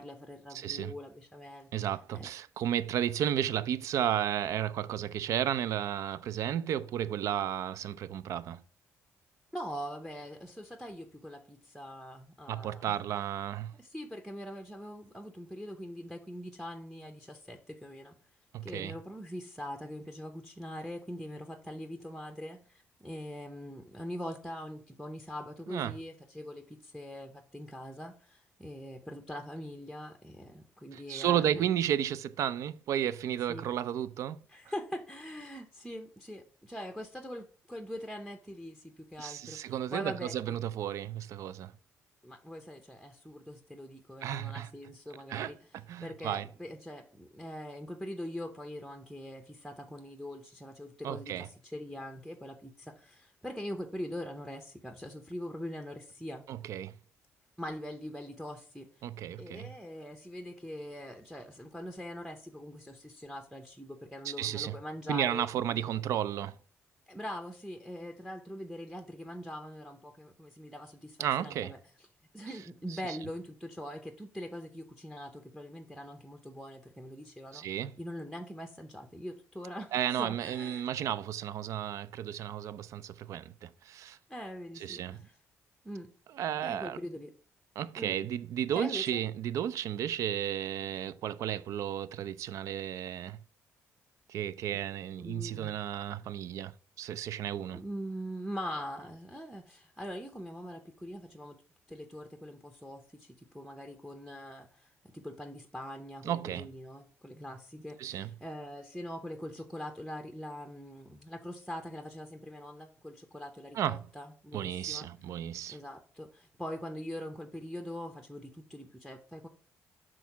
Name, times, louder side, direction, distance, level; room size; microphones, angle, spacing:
voice 1, 0.0-1.9 2.1-2.3 9.5-13.0 13.8-18.2 18.6-31.7 33.5-33.6 34.5-40.6 42.2-56.4 57.6-59.0 59.4-65.8 67.1-71.8 72.3-77.7 78.0-80.8 84.3-85.4 85.8-86.1 86.6-87.3 88.0-88.1 88.8-89.2 95.2-95.7 97.7-101.6 101.9-115.1 115.7-119.5, equal, ahead, 0.6 m, -43 dB
voice 2, 0.5-0.9 1.7-8.6 12.5-13.7 18.5-19.0 25.7-25.9 30.9-34.4 39.2-41.7 44.2-44.7 45.3-46.5 51.0-51.5 56.5-57.0 59.0-59.7 64.2-64.8 65.1-66.6 71.2-71.7 72.9-73.2 77.5-77.9 79.9-84.2 84.8-85.3 86.4-87.0 87.8-93.4 94.3-97.8 106.2-106.7 108.0-108.3 113.7-114.0 114.5-115.8, right 10 dB, 65° right, 0.4 m, -33 dB
6.2 x 3.7 x 5.8 m
cardioid pair, 130°, 6 cm